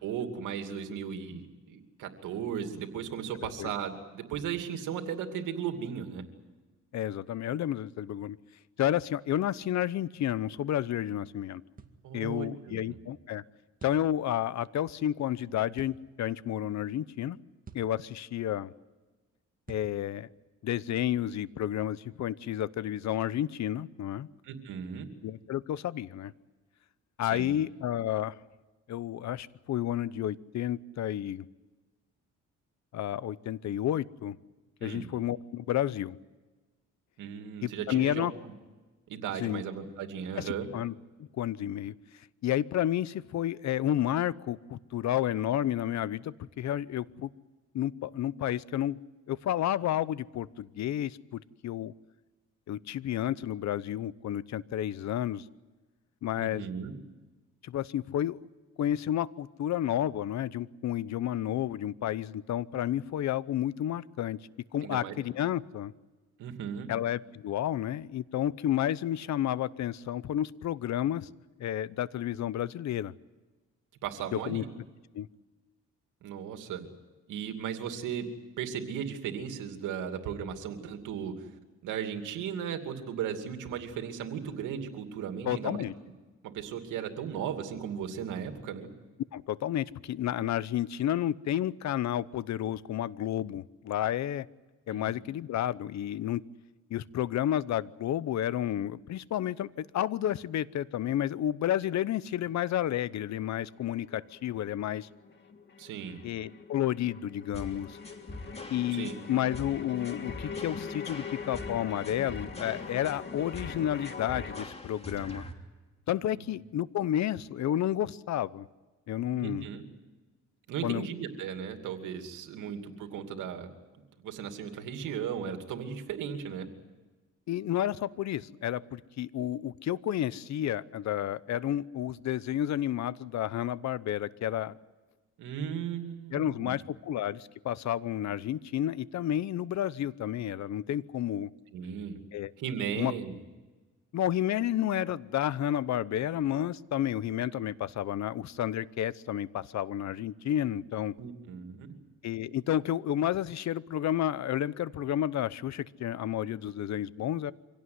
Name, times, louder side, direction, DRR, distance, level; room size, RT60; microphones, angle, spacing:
voice 1, 0.0-6.2 12.0-13.0 24.4-25.1 27.3-27.5 34.8-35.1 37.2-38.5 39.1-40.7 56.4-56.9 64.8-65.1 66.4-66.9 74.0-74.7 76.2-76.9 77.3-78.3 78.6-81.5 81.8-85.8 86.4-88.9 94.9-95.2 105.8-106.2 108.9-109.1 116.3-116.5 119.4-119.8 120.7-123.7 124.2-126.7 135.4-136.7 141.7-142.2 142.6-143.3 151.2-151.9, right 8 dB, 90° right, 6 dB, 2.7 m, -36 dB
voice 2, 6.9-8.4 8.8-11.6 12.1-13.4 13.8-17.4 17.7-18.7 19.7-20.3 20.6-24.3 25.2-26.3 27.2-28.4 28.9-31.4 32.9-34.4 34.8-36.2 37.6-38.3 39.4-39.6 40.3-40.9 41.2-41.9 42.4-47.3 47.7-49.0 49.3-51.9 52.7-55.4 56.2-56.7 57.6-58.4 58.8-64.4 64.7-65.9 66.9-71.3 71.6-73.1 74.3-74.6 75.1-75.3 85.4-85.9 89.3-94.5 94.9-96.4 96.9-105.1 106.2-108.0 108.7-115.4 116.1-118.7 119.1-119.6 120.8-121.0 127.5-134.8 136.3-141.5 142.3-142.5 143.0-143.1 144.1-151.1 152.2-157.5, left 11 dB, 65° left, 19 dB, 0.8 m, -31 dB
sound 1, 11.8-12.0 13.8-14.1 15.8-16.0 17.7-17.9 19.7-20.0, right 5 dB, 30° right, 2.2 m, -48 dB
Experimental Soundscape, 103.7-114.7, left 5 dB, 35° left, 2.6 m, -42 dB
sound 2, 107.5-115.5, left 1 dB, 20° left, 2.9 m, -44 dB
25.0 x 17.5 x 9.6 m, 1.2 s
cardioid pair, 90°, 30 cm